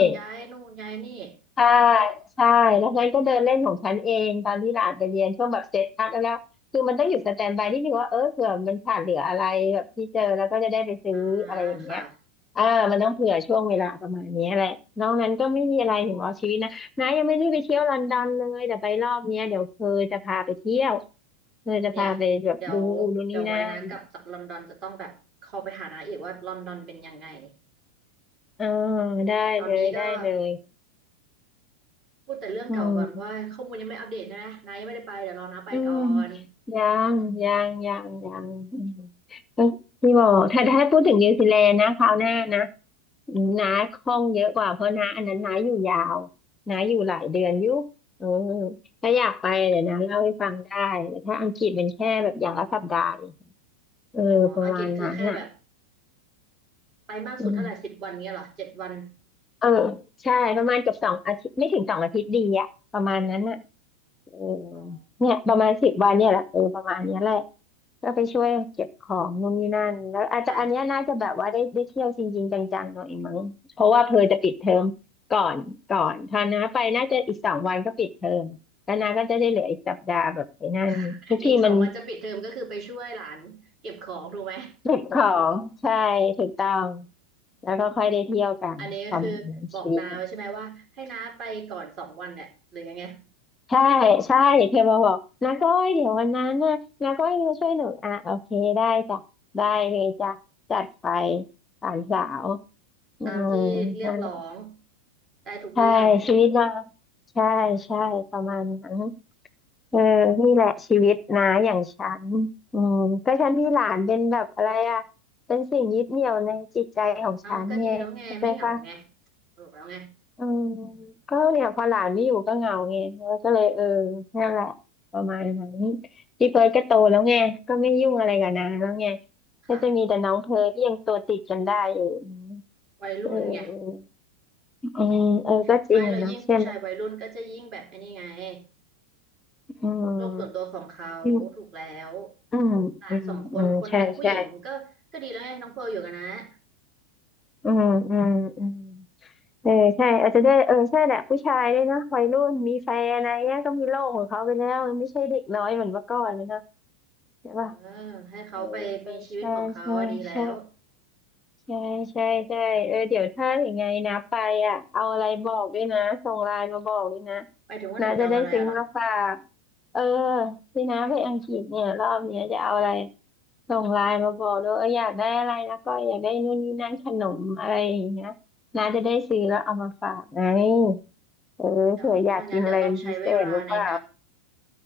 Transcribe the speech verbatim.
ย้ายนู่นย้ายนี่ใช่ใช่แล้วฉันก็เดินเล่นของฉันเองตอนที่หลานไปเรียนช่วงแบบเซตอัพแล้วคือมันต้องอยู่สแตนบายนิดนึงว่าเออเผื่อมันขาดเหลืออะไรแบบที่เจอแล้วก็จะได้ไปซื้ออ่าอะไรอย่างเงี้ยค่ะอ่ามันต้องเผื่อช่วงเวลาประมาณนี้แหละนอกนั้นก็ไม่มีอะไรถึงรอชีวิตนะนะยังไม่ได้ไปเที่ยวลอนดอนเลยแต่ไปรอบเนี้ยเดี๋ยวเคยจะพาไปเที่ยวเคยจะเนี่ยพาไปแบบดูเดี๋ยวดูนี่นั่น เดี๋ยวไว้นะกลับจากลอนดอนจะต้องแบบคอลไปหานาอีกว่าลอนดอนเป็นยังไงอ่าได้ตอเลยได้นนี้ก็เลยพูดแต่เรื่องอืเก่าก่อนว่ามข้อมูลยังไม่อัปเดตนะนายยังไม่ได้ไปเดี๋ยวรอนาไปอืก่อมนยังยังยังยังอืมก็ที่บอกถ้าถ้าพูดถึงนิวซีแลนด์นะคราวหน้านะน้าคล่องเยอะกว่าเพราะน้าอันนั้นน้าอยู่ยาวน้าอยู่หลายเดือนอยู่อืมถ้าอยากไปเดี๋ยวนะเล่าให้ฟังได้แต่ถ้าอังกฤษเป็นแค่แบบอย่างละสัปดาห์เองเอออ๋อประมาณอังกฤษคือนั้นน่ะ แค่แบบไปมากสุดเท่าไหร่สิบวันเงี้ยเหรอเจ็ดวันเออใช่ประมาณเกับสองอาทิตย์ไม่ถึงสองอาทิตย์ดีอะประมาณนั้นอะเออเนี่ยประมาณสิบวันเนี่ยแหละเออประมาณเนี้ยแหละก็ไปช่วยเก็บของนู่นนี่นั่นแล้วอาจจะอันเนี้ยน่าจะแบบว่าได้ได้เที่ยวจริงๆจังๆหน่อยมั้งเพราะว่าเพอจะปิดเทอมก่อนก่อนถ้านะไปน่าจะอีกสองวันก็ปิดเทอมแล้วนะก็จะได้เหลืออีกสัปดาห์แบบไปนั่นทุกทีมัน อีกสองวันจะปิดเทอมก็คือไปช่วยหลานเก็บของถูกไหมเก็บของใช่ถูกต้องแล้วก็ค่อยได้เที่ยวกันอันนี้ก็คือประมาณนั้นบอกชีวิตนาไว้ใช่ไหมว่าให้น้าไปก่อนสองวันเนี่ยหรือยังไงใช่ใช่เธอมาบอกนาก้อยเดี๋ยววันนั้นนะนาก้อยมาช่วยหนูอ่ะโอเคได้จ้ะได้เลยจ้ะจัดไปหลานสาวอืมตามที่เรียนั่นแหละกร้องได้ทุกใช่เรื่องชีวิตนาใช่ใช่ประมาณนั้นเออนี่แหละชีวิตนาอย่างฉันอืมก็ฉันที่หลานเป็นแบบอะไรอ่ะเป็นสิ่งยึดเหนี่ยวในจิตใจของเอาฉันไงก็ดีแล้วไงใช่ไหมคะ ไม่เหงาไงถูกแล้วไงอืมก็เนี่ยพอหลานไม่อยู่ก็เหงาไงแล้วก็เลยเออนั่นแหละประมาณนั้นพี่เพิร์ดก็โตแล้วไงก็ไม่ยุ่งอะไรกับนางแล้วไงก็จะมีค่ะแต่น้องเพิร์ดที่ยังตัวติดกันได้อยู่วัยเอรุ่นไงออืมเออก็จริงอะไม่แล้วยิ่งเนาะใช่ไหมผู้ชายวัยรุ่นก็จะยิ่งแบบไอ้นี่ไงอืโลกส่วนตัวมของเขาอืมถูกแล้วอืมหลาอืมนสองคอืมใช่นคนหนึ่งผู้ใช่หญิงก็ก็ดีแล้วไงน้องเพิร์ลอยู่กันนะอืมอืมอืม เออใช่อาจจะได้เออใช่แหละผู้ชายด้วยนะวัยรุ่นมีแฟนอะไรเงี้ยก็มีโลกของเขาไปแล้วมันไม่ใช่เด็กน้อยเหมือนเมื่อก่อนเลยนะใช่ป่ะเออให้เอเขาไปมีชีวิตใช่ของเขาใช่อะดีแล้ใช่วใช่ใช่ใช่เออเดี๋ยวถ้าอย่างไงนะไปอ่ะเอาอะไรบอกด้วยนะส่งไลน์มาบอกด้วยนะไปถึงว่าหนูจะนะจะได้เอาอะไรเหรอซื้อมาฝากเออที่น้าไปอังกฤษเนี่ยรอบเนี้ยจะเอาอะไรส่งไลน์มาบอกด้วยเอออยากได้อะไรนะก็อยากได้นู่นนี่นั่นขนมอะไรอย่างเงี้ยน้าจะได้ซื้อแล้วเอามาฝากไง เออเดี๋ยวเผื่ออยากกินอะไรถ้างั้นเดี๋ยวต้องใช้พิเศเวษหรือเปล่าลาในการ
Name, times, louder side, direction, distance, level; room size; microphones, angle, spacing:
voice 1, 0.0-1.3 11.1-12.1 21.9-22.2 22.6-25.1 25.4-27.5 29.6-30.3 32.3-36.5 49.6-49.8 54.4-55.5 57.1-59.2 64.7-65.0 70.5-70.7 80.9-84.7 88.8-93.2 103.3-104.7 105.5-106.1 117.4-119.0 119.6-120.1 129.6-129.9 133.0-133.7 135.9-138.7 140.2-142.3 143.0-146.6 157.5-160.7 167.7-168.8 182.0-184.0, right 4 dB, 30° right, 3.6 m, -36 dB
voice 2, 1.6-6.4 6.7-12.0 12.5-21.0 21.7-23.9 28.6-30.6 32.7-33.1 35.7-36.3 36.7-42.7 43.3-46.3 46.7-47.9 48.2-48.8 49.0-53.3 54.1-55.4 57.4-57.7 59.6-62.7 62.9-63.6 64.3-67.4 68.0-74.9 75.3-78.6 78.9-81.9 84.8-87.1 87.6-89.6 89.8-90.0 93.7-99.2 99.5-100.4 100.7-101.4 101.8-102.6 103.2-104.3 105.8-106.8 107.3-109.1 109.9-115.0 115.5-118.1 118.4-118.8 120.4-124.7 125.1-126.0 126.4-129.2 129.7-132.6 133.2-134.0 134.8-136.7 139.8-140.5 141.2-141.5 142.5-144.5 147.6-149.0 149.6-156.6 157.4-157.7 158.6-160.6 161.7-167.5 168.0-169.4 169.9-173.1 173.7-178.3 178.7-181.0 181.6-184.0, left 5 dB, 20° left, 0.9 m, -23 dB
13.5 x 4.6 x 8.4 m
figure-of-eight pair, 90°, 0 cm